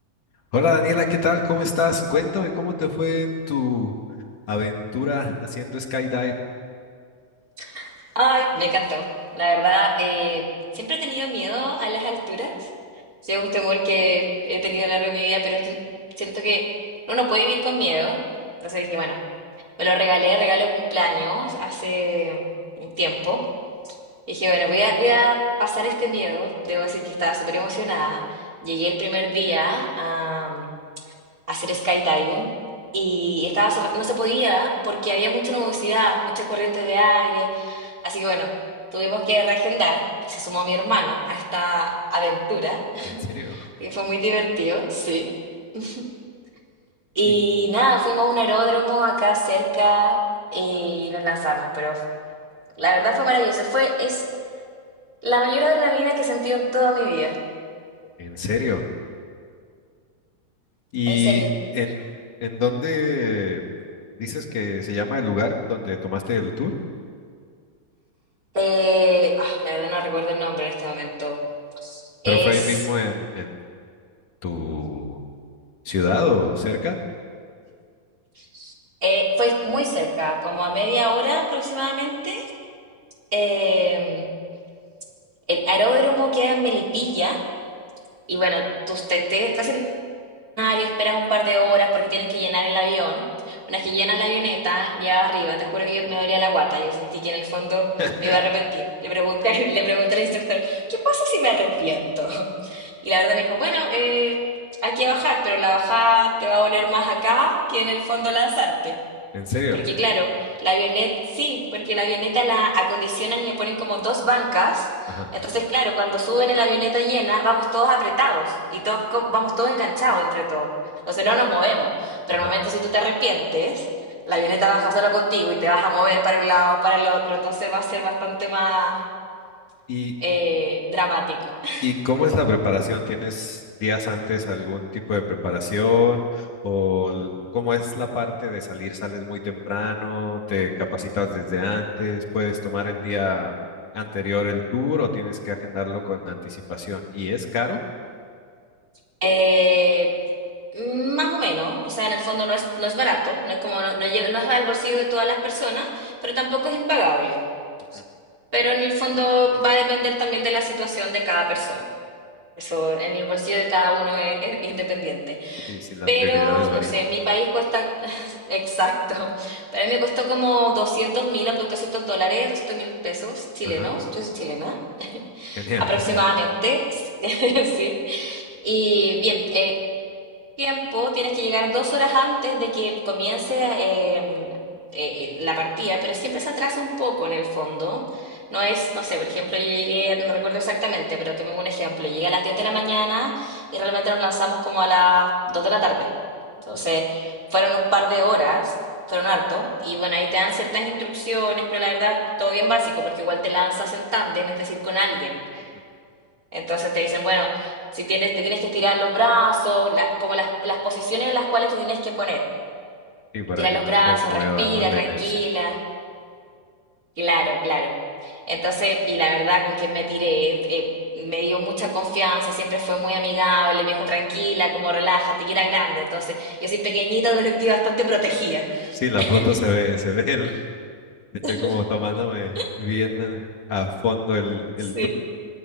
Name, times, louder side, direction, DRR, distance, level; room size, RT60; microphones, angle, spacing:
voice 1, 0.5-3.9 4.5-6.4 43.0-43.7 47.3-47.4 58.2-58.8 60.9-61.5 61.7-62.0 62.4-63.7 64.2-66.7 72.3-73.6 74.4-75.2 75.9-77.0 98.0-98.4 109.3-109.8 115.1-115.3 122.3-122.5 129.9-130.1 131.8-143.5 143.9-147.8 157.9-158.0 165.7-166.9 173.7-173.9 175.5-176.2 196.7-196.9 213.3-215.3 229.0-230.6 231.5-235.1, left 5 dB, 60° left, 2 dB, 3.5 m, -25 dB
voice 2, 7.6-7.9 8.2-9.0 9.3-10.4 10.7-12.5 13.2-15.8 16.2-16.6 17.1-18.2 18.6-19.2 19.8-23.4 24.3-30.7 31.5-32.5 32.9-38.5 38.9-45.3 45.7-46.0 47.2-50.2 50.5-52.0 52.8-54.2 55.2-57.4 61.1-61.5 68.5-71.4 71.8-72.6 78.5-78.7 79.0-82.5 83.3-84.3 85.5-87.4 88.3-89.9 90.6-97.9 98.2-104.4 104.8-108.9 109.7-120.7 121.1-123.8 124.3-129.0 130.2-131.9 149.2-150.1 150.7-157.4 158.5-161.9 162.6-165.8 166.1-179.7 180.6-184.5 184.9-196.1 196.7-198.7 199.1-205.7 206.5-212.4 213.6-215.8 217.2-217.9 218.2-220.9 221.1-229.4 231.4-231.7 232.6-232.7 234.9-235.1, equal, 25° right, 0 dB, 4.0 m, -22 dB
25.0 x 21.0 x 9.3 m, 2.1 s
omnidirectional pair, 4.1 m